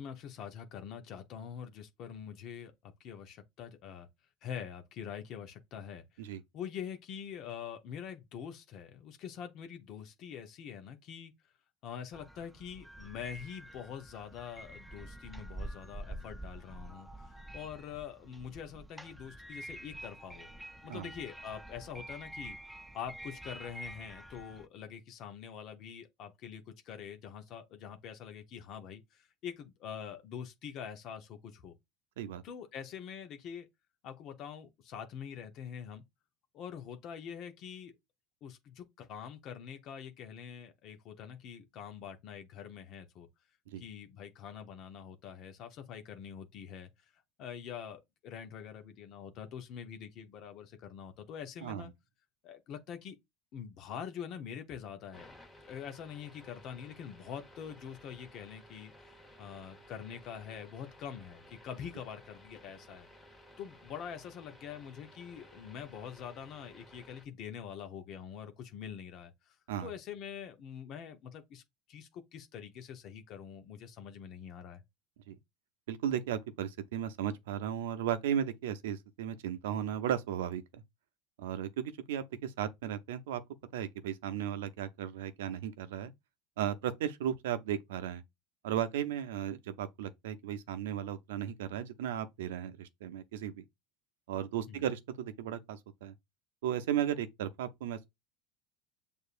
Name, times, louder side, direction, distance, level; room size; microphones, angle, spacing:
voice 1, 0.0-4.1 4.4-6.3 6.5-11.3 11.8-20.5 20.8-22.6 22.9-31.8 32.4-33.7 34.0-36.0 36.5-37.9 38.4-43.3 43.8-51.9 52.4-53.2 53.5-55.3 55.6-58.9 59.4-63.1 63.6-71.6 71.9-74.8 94.7-94.9, left 8 dB, 50° left, 0.8 m, -45 dB
sound 1, 12.1-24.7, right 1 dB, 5° right, 0.4 m, -47 dB
sound 2, 55.1-67.2, equal, 15° left, 1.3 m, -57 dB
voice 2, 75.9-80.8 81.4-83.4 83.7-86.1 86.6-88.2 88.6-93.6 94.3-96.1 96.6-98.1, right 10 dB, 85° right, 0.6 m, -35 dB
6.5 x 2.6 x 2.5 m
supercardioid pair, 100°, 0 cm